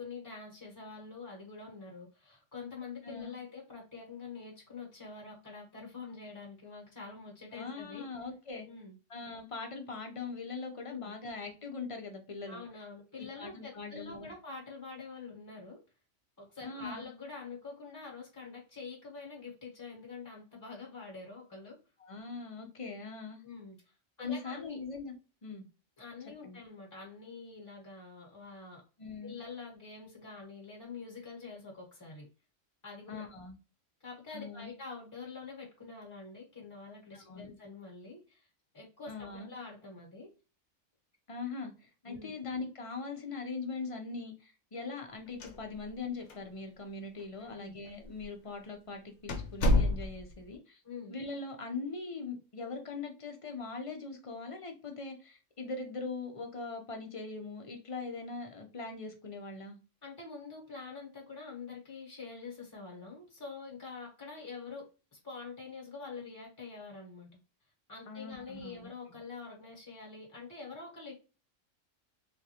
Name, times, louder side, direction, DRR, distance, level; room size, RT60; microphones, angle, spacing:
voice 1, 0.0-8.1 8.6-9.0 10.9-11.1 12.5-15.8 16.4-21.8 23.4-23.9 24.2-24.8 26.0-28.8 29.2-32.3 32.8-33.3 34.0-38.5 38.7-40.3 42.1-42.3 47.4-47.7 50.8-51.2 60.0-67.4 67.9-71.1, left 4 dB, 15° left, -3 dB, 1.2 m, -46 dB
voice 2, 3.0-3.3 7.5-8.7 9.1-12.6 13.2-14.3 16.6-17.1 22.0-23.4 24.2-25.1 25.4-25.7 26.2-26.6 29.0-29.3 33.1-33.6 34.3-34.7 37.1-37.5 39.1-39.5 41.3-50.8 51.1-59.8 68.1-68.9, left 4 dB, 30° left, 4 dB, 0.7 m, -41 dB
sound 1, 45.3-46.0 46.3-46.4 47.2-47.3 48.0-48.2 48.6-48.7 49.3-50.4, left 1 dB, 70° left, 1.0 m, -29 dB
3.6 x 2.5 x 2.8 m, 0.33 s
omnidirectional pair, 1.3 m